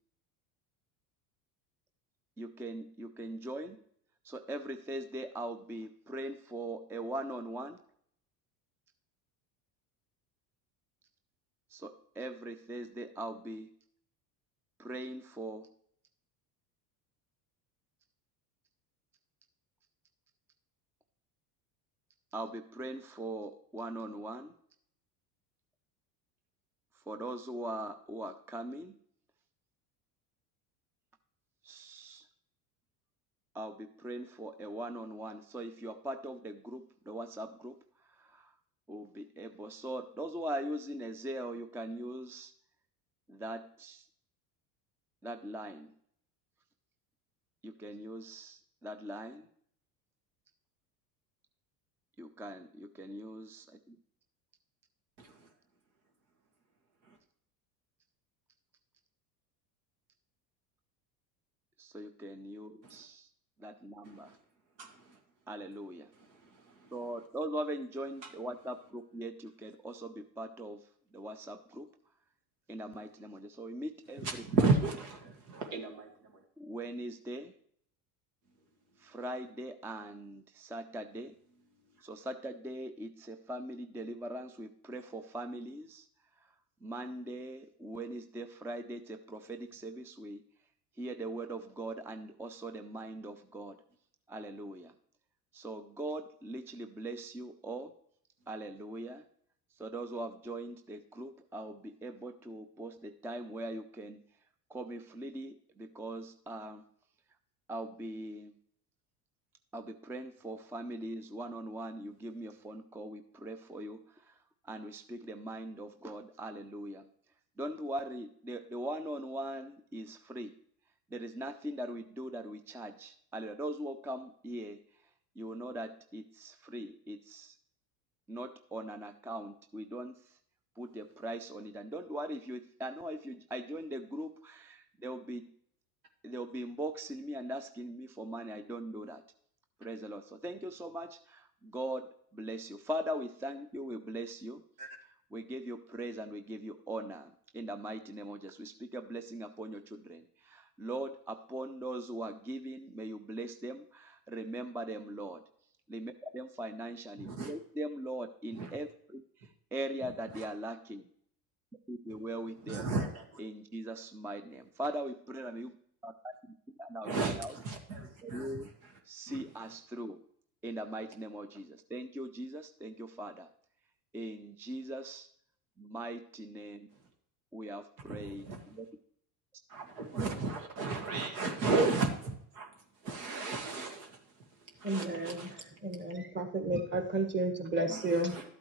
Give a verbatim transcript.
You can you can join. So every Thursday I'll be praying for a one-on-one. So every Thursday I'll be praying for I'll be praying for one-on-one for those who are who are coming. I'll be praying for a one-on-one. So if you are part of the group, the WhatsApp group, we'll be able. So those who are using a Zelle, you can use that that line. You can use that line. You can you can use. I think, so you can use that number. Hallelujah. So those who haven't joined the WhatsApp group yet, you can also be part of the WhatsApp group in the mighty name of Jesus. So we meet every in the mighty name of Wednesday, Friday, and Saturday. So Saturday it's a family deliverance. We pray for families. Monday, Wednesday, Friday it's a prophetic service. We hear the word of God and also the mind of God. Hallelujah. So God literally bless you all. Hallelujah. So those who have joined the group, I'll be able to post the time where you can call me freely, because um, I'll be I'll be praying for families one on one. You give me a phone call, we pray for you, and we speak the mind of God. Hallelujah. Don't worry, the, the one on one is free. There is nothing that we do that we charge. Hallelujah. Those who come here, you will know that it's free. It's not on an account. We don't put a price on it. And don't worry if you I know if you I join the group, they'll be they'll be inboxing me and asking me for money. I don't do that. Praise the Lord. So thank you so much. God bless you. Father, we thank you. We bless you. We give you praise and we give you honor in the mighty name of Jesus. We speak a blessing upon your children. Lord, upon those who are giving, may you bless them. Remember them, Lord. Remember them financially. Bless them, Lord, in every area that they are lacking. Be well with them in Jesus' mighty name. Father, we pray that you see us through in the mighty name of Jesus. Thank you, Jesus. Thank you, Father. In Jesus' mighty name, we have prayed. Amen. Amen. Prophet, may God continue to bless you.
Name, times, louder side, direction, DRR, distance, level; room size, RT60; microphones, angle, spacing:
voice 1, 2.4-3.8 4.2-7.8 11.7-13.7 14.8-15.7 22.3-24.5 26.9-29.0 31.6-32.3 33.5-38.5 38.9-42.5 43.3-44.1 45.2-45.9 47.6-49.5 52.2-54.0 61.8-63.3 63.6-64.3 65.5-66.1 66.9-71.9 72.7-74.7 76.6-77.5 79.0-81.4 82.0-86.1 86.4-86.5 86.8-90.4 91.0-93.8 94.3-94.9 95.5-97.9 98.5-99.2 99.8-104.2 104.7-106.8 107.7-108.6 109.7-114.4 114.6-117.1 117.6-120.6 121.1-125.1 125.4-127.5 128.3-130.4 130.8-135.5 136.2-139.2 139.8-144.6 145.3-155.4 155.9-161.1 161.9-162.9 163.4-165.8 166.0-167.6 168.2-168.7 169.0-170.2 170.6-173.5 174.1-175.3 175.8-176.9 177.5-178.9 187.8-188.1, right 1 dB, 5° right, 9 dB, 0.4 m, -41 dB
voice 2, 74.2-76.1 144.8-144.9 157.3-157.5 158.6-158.7 162.7-163.2 167.0-168.5 169.3-169.4 178.1-178.6 179.7-182.7 183.0-184.1 184.8-185.7 188.3-188.4, right 3 dB, 75° right, 4 dB, 2.1 m, -33 dB
voice 3, 184.8-185.5 185.8-188.3, right 2 dB, 20° right, 5 dB, 1.7 m, -32 dB
12.0 x 8.4 x 3.1 m, 0.65 s
hypercardioid pair, 85°, 49 cm